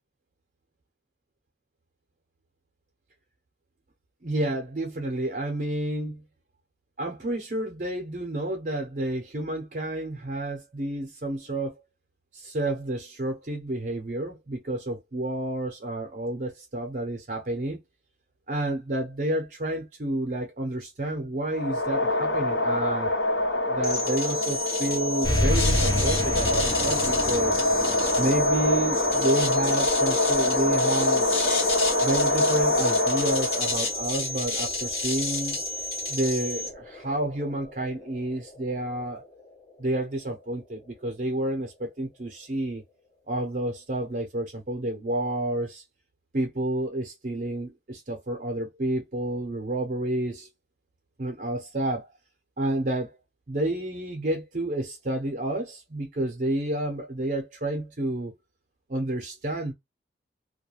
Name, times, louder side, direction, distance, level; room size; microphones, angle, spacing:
voice 1, 4.2-6.2 7.0-11.7 12.3-17.8 18.5-23.1 23.7-27.6 28.2-31.4 32.0-35.6 36.1-39.2 39.8-42.8 43.3-45.8 46.3-50.5 51.2-52.1 52.6-53.2 53.5-58.3 58.9-59.7, right 1 dB, 45° right, 0.6 m, -30 dB
sound 1, 21.5-33.9, left 2 dB, 85° left, 1.0 m, -25 dB
sound 2, 23.8-36.7, left 2 dB, 65° left, 1.2 m, -31 dB
sound 3, 25.2-40.3, left 1 dB, 20° left, 0.6 m, -33 dB
2.3 x 2.1 x 3.0 m
head